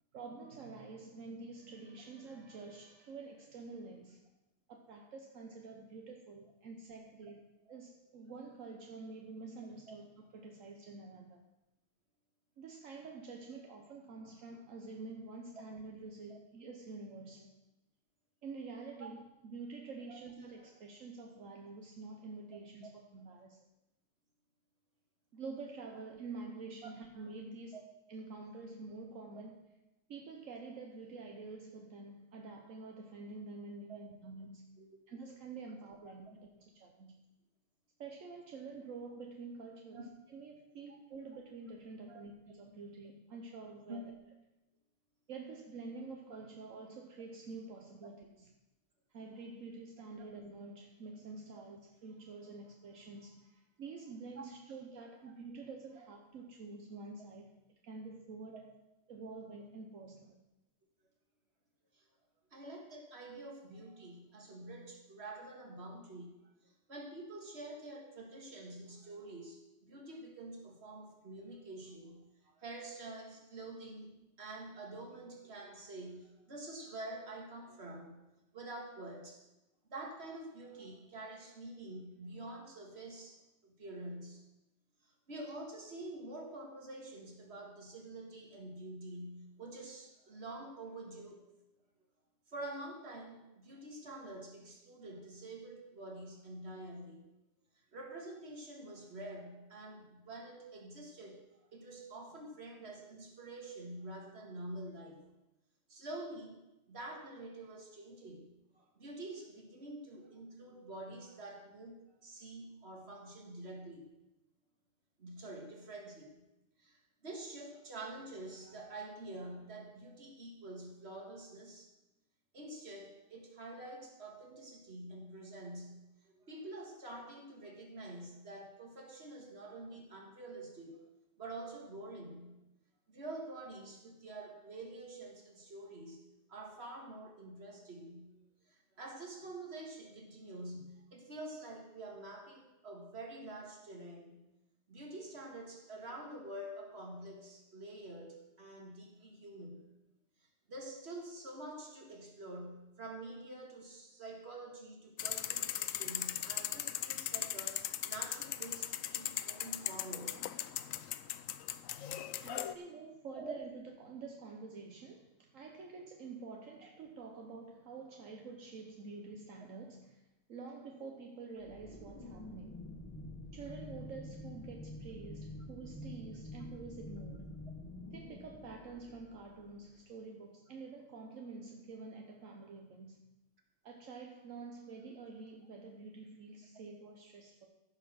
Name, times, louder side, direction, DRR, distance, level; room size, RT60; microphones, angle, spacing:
voice 1, 0.1-4.2 4.7-7.4 7.7-11.4 12.6-17.5 18.4-23.6 25.3-27.8 28.1-29.6 30.1-34.7 35.1-37.2 38.0-44.0 45.3-48.5 49.1-57.5 57.8-58.7 59.1-60.4 162.4-172.8 173.5-177.5 178.1-183.3 183.8-187.7, right 4 dB, 75° right, 2 dB, 1.4 m, -48 dB
voice 2, 62.5-66.4 66.6-78.3 78.5-79.4 79.9-84.4 85.0-91.5 92.5-97.2 97.9-101.4 101.7-105.2 105.9-114.1 115.2-116.4 116.8-121.9 122.5-131.0 131.4-132.6 133.1-136.2 136.5-144.4 144.9-149.9 150.4-160.5 162.2-162.3 163.4-163.6 166.8-166.9, right 2 dB, 55° right, 1 dB, 2.1 m, -47 dB
sound 1, 155.2-162.7, left 11 dB, 85° left, 1.0 m, -39 dB
sound 2, 171.6-179.9, left 1 dB, 10° left, 1.2 m, -48 dB
15.0 x 5.8 x 6.3 m, 0.95 s
omnidirectional pair, 1.4 m